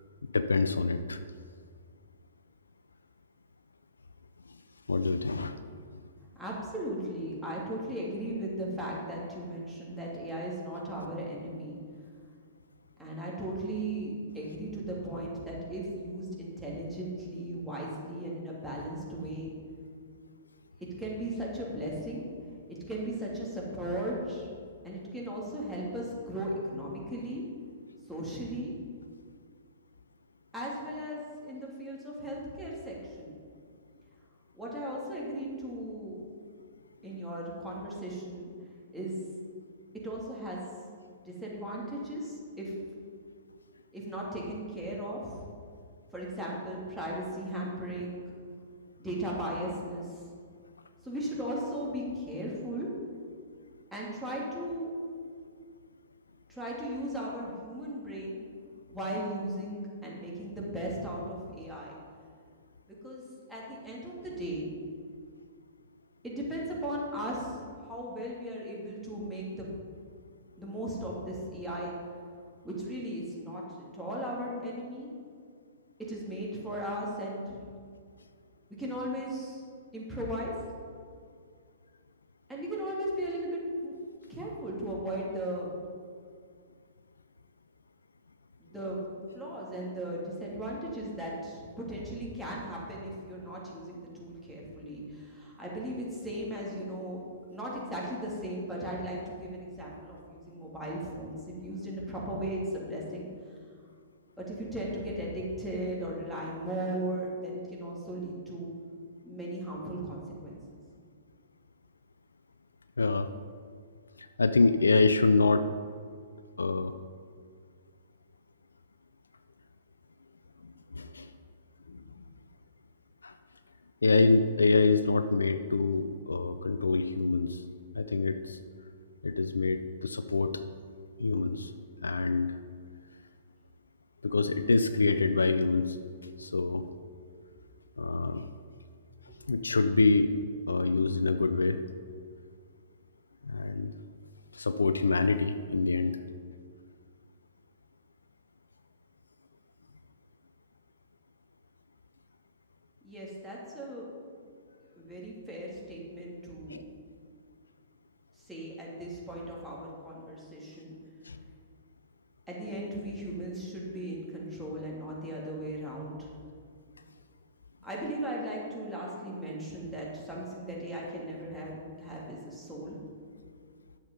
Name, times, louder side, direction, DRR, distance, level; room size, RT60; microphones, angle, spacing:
voice 1, 0.2-1.2 4.9-5.6 107.7-108.0 113.0-113.3 114.4-115.7 116.6-116.9 120.6-121.3 121.9-122.2 123.2-123.3 124.0-127.6 127.9-128.6 129.2-130.6 131.2-131.7 132.0-132.6 134.2-136.0 136.4-136.9 138.0-138.4 139.5-140.4 140.7-141.8 143.4-143.9 144.5-146.2 156.7-156.8 161.2-161.4, left 3 dB, 85° left, 11 dB, 0.4 m, -26 dB
voice 2, 6.3-11.8 13.0-19.5 21.0-22.3 22.7-24.5 24.8-27.4 28.1-28.7 30.5-33.4 34.5-36.2 37.0-38.5 38.9-39.1 40.0-40.6 41.2-42.7 43.9-45.3 46.1-48.2 49.0-50.1 51.0-52.9 53.9-54.9 56.5-58.4 58.9-62.0 62.9-63.2 63.5-64.7 66.2-69.8 70.6-71.9 72.6-75.1 76.1-77.6 78.8-79.6 79.9-80.5 82.5-83.9 84.3-85.7 88.6-89.1 89.3-97.2 97.5-103.3 104.4-108.7 109.2-110.6 139.3-139.4 153.0-154.1 154.9-156.9 158.4-161.0 162.5-166.3 167.8-173.0, right 1 dB, 5° right, -5 dB, 2.9 m, -37 dB
10.0 x 7.2 x 5.3 m, 2.1 s
figure-of-eight pair, 115°, 0 cm